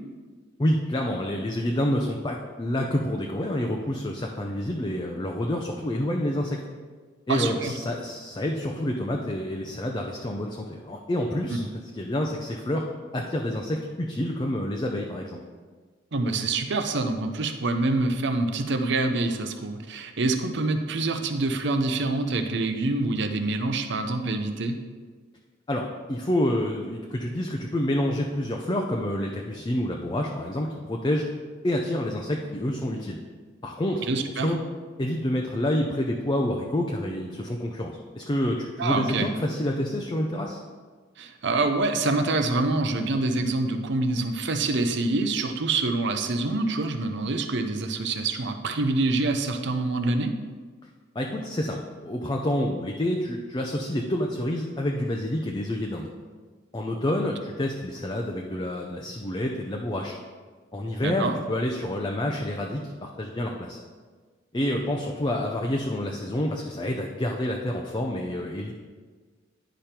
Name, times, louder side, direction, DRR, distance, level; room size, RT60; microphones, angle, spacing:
voice 1, 0.6-6.6 7.3-11.7 12.0-15.4 25.7-31.3 31.6-33.2 33.6-34.1 34.3-34.6 35.0-40.6 51.1-56.1 56.7-60.1 60.7-63.8 64.5-68.7, left 1 dB, 25° left, 1 dB, 0.6 m, -28 dB
voice 2, 7.3-7.7 11.5-11.6 16.1-24.8 34.1-34.5 38.8-39.3 41.2-50.3 61.0-61.3, right 2 dB, 60° right, 7 dB, 0.7 m, -26 dB
10.0 x 5.1 x 4.4 m, 1.5 s
head